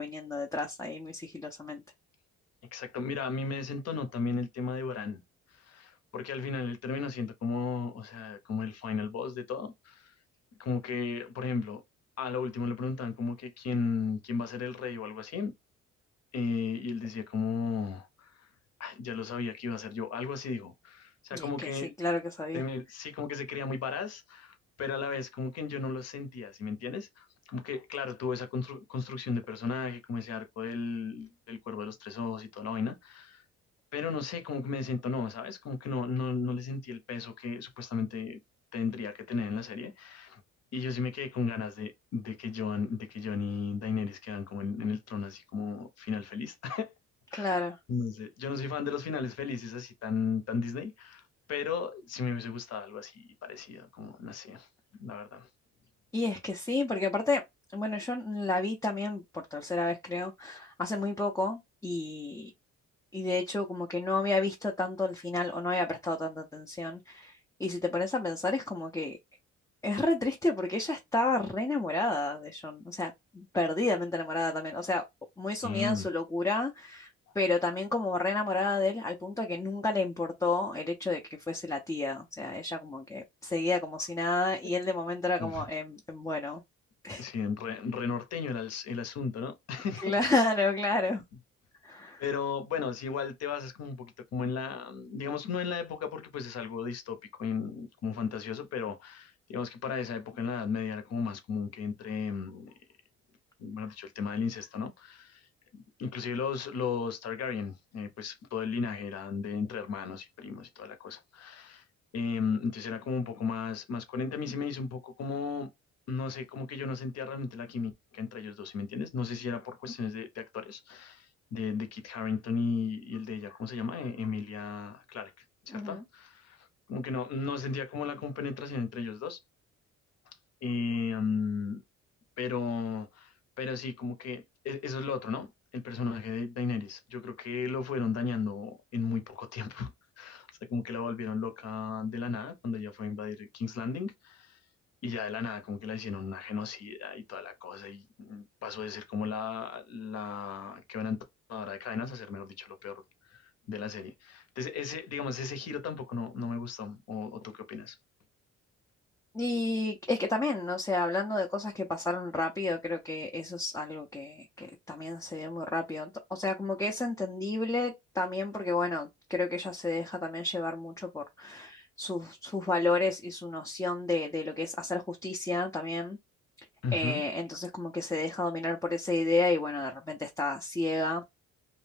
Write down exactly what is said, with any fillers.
viniendo detrás ahí muy sigilosamente. Exacto, mira, a mí me desentonó también el tema de Bran, porque al final él terminó siendo como, o sea, como el final boss de todo. Como que, por ejemplo, a lo último le preguntaban como que quién, quién va a ser el rey o algo así, eh, y él decía como, "Ay, ya lo sabía que iba a ser yo", algo así dijo. O sea, como Que sí, que, claro que sabía. tenía- sí, como que se creía muy varaz, pero a la vez como que yo no lo sentía, ¿sí me entiendes? Como que, claro, tuvo esa constru- construcción de personaje, como ese arco del, del Cuervo de los Tres Ojos y toda la vaina, pero no sé, como que me desentonó, ¿sabes? Como que no, no, no le sentí el peso que supuestamente tendría que tener en la serie. Y yo sí me quedé con ganas de, de que Jon, de que Jon y Daenerys quedan como en, en el trono, así como final feliz. Claro. No sé, yo no soy fan de los finales felices así tan, tan Disney, pero sí me hubiese gustado algo así parecido, como, no sé, la verdad. Y es que sí, porque aparte, bueno, yo la vi también por tercera vez, creo, hace muy poco, y, y de hecho como que no había visto tanto el final o no había prestado tanta atención. Y si te pones a pensar, es como que es re triste porque ella estaba re enamorada de John, o sea, perdidamente enamorada también, o sea, muy sumida en su Mm, locura, pero también como re enamorada de él, al punto de que nunca le importó el hecho de que fuese la tía. O sea, ella como que seguía como si nada y él de momento era como, uf, em, em, bueno, sí, re, re norteño era el, el asunto, ¿no? claro, claro. Pero bueno, si igual te basas como un poquito como en la, digamos, no en la época porque pues es algo distópico y como fantasioso, pero digamos que para esa época en la Edad Media era como más común que entre, mm, eh, bueno, dicho, el tema del incesto, ¿no? Inclusive los, los Targaryen, eh, pues todo el linaje eran de entre hermanos y primos y toda la cosa. Eh, entonces era como un poco más, más coherente. A mí se me hizo un poco como, no sé, como que yo no sentía realmente la química entre ellos dos, ¿sí me entiendes? No sé si era por cuestiones de, de actores, de, de Kit Harington y, y el de ella, ¿cómo se llama? Eh, Emilia Clarke, ¿cierto? Ujú. Como que no, no sentía como la compenetración entre ellos dos. Eh, um, pero, pero sí, como que e- eso es lo otro, ¿no? El personaje de Daenerys. Yo creo que lo fueron dañando en muy poco tiempo. O sea, como que la volvieron loca de la nada cuando ella fue a invadir King's Landing. Y ya de la nada, como que la hicieron una genocida y toda la cosa. Y mm, pasó de ser como la, la quebrantadora de cadenas a ser, mejor dicho, lo peor de la serie. Entonces, ese, digamos, ese giro tampoco no, no me gustó. ¿O, o tú qué opinas? Y es que también, ¿no? O sea, hablando de cosas que pasaron rápido, creo que eso es algo que, que también se dio muy rápido. Ento- O sea, como que es entendible también porque, bueno, creo que ella se deja también llevar mucho por sus, sus valores y su noción de, de lo que es hacer justicia también. Ujú, Eh, entonces como que se deja dominar por esa idea y bueno, de repente está ciega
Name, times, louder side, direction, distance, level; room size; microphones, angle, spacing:
voice 1, 0.0-1.8 21.3-21.7 22.0-22.6 47.3-47.8 56.1-57.4 57.7-62.5 63.1-69.2 69.8-75.0 75.4-86.6 87.0-87.2 90.0-91.2 91.8-92.2 125.7-126.0 159.3-176.2 176.9-181.2, left 2 dB, 10° left, 0.4 m, -31 dB
voice 2, 2.7-5.2 5.5-10.1 10.6-11.8 12.2-15.5 16.3-18.5 18.8-21.9 22.5-33.4 33.9-38.4 38.7-40.4 40.7-46.9 47.3-47.6 47.9-51.2 51.5-54.7 55.0-55.5 75.6-76.1 85.4-85.7 87.2-90.1 92.2-102.7 103.6-111.8 112.1-115.7 116.1-125.3 125.7-129.4 130.6-131.8 132.4-139.9 140.2-144.6 145.0-151.2 151.5-153.0 153.3-158.0 176.8-177.2, left 5 dB, 55° left, 0.7 m, -35 dB
2.6 x 2.0 x 3.2 m
cardioid pair, 90°, 30 cm